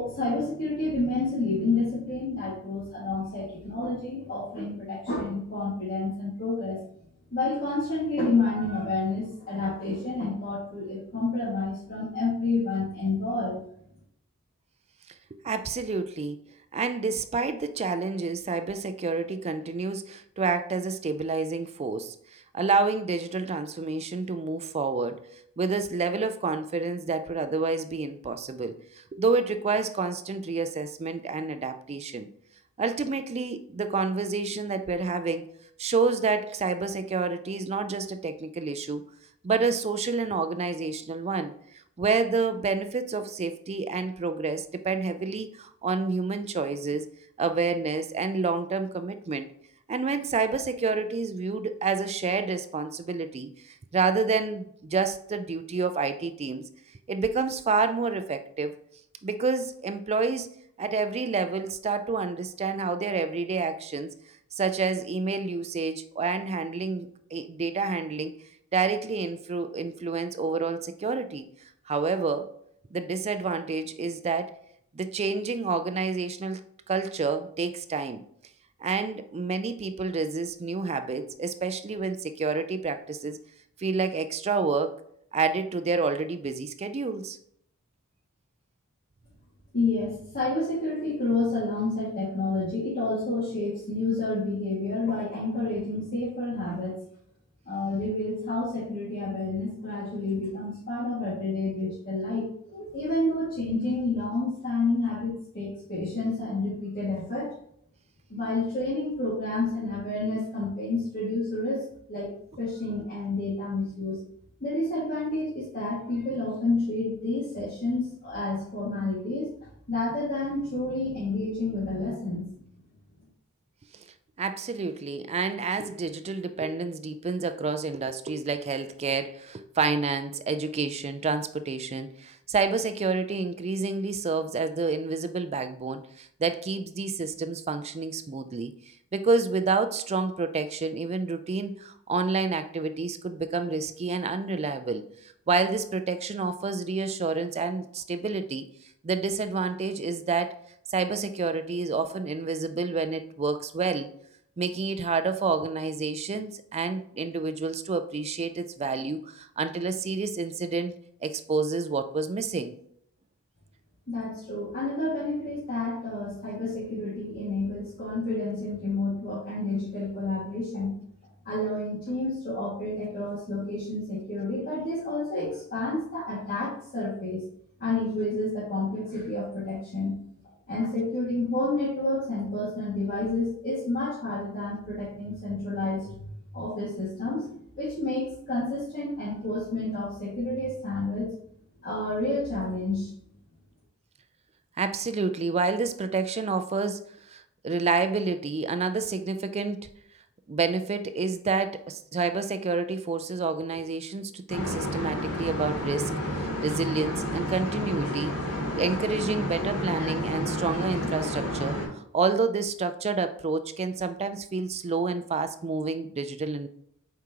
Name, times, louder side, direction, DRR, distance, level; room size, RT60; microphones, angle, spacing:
voice 1, 0.0-6.8 7.3-13.6 89.7-97.0 97.7-107.5 108.3-114.2 114.6-119.5 119.9-122.5 164.1-170.9 171.5-177.4 177.8-180.2 180.7-186.3 186.5-191.3 191.8-193.1, left 2 dB, 40° left, -7 dB, 2.1 m, -29 dB
voice 2, 15.4-16.4 16.7-25.2 25.6-32.3 32.8-35.4 35.8-39.0 39.4-41.5 42.0-47.1 47.4-49.5 49.9-56.6 57.1-58.7 59.2-60.5 60.8-64.1 64.6-68.3 68.7-71.5 71.9-72.5 72.9-74.5 74.9-76.6 76.9-78.2 78.8-83.4 83.8-85.0 85.3-87.4 123.9-124.0 124.4-138.7 139.1-148.7 149.0-150.6 150.9-154.1 154.6-160.9 161.2-162.7 194.8-199.9 200.5-208.4 208.8-216.7, right 4 dB, 30° right, 11 dB, 0.4 m, -29 dB
sound 1, 204.5-211.9, equal, 85° left, 2.8 m, -30 dB
7.3 x 4.8 x 2.9 m, 0.68 s
head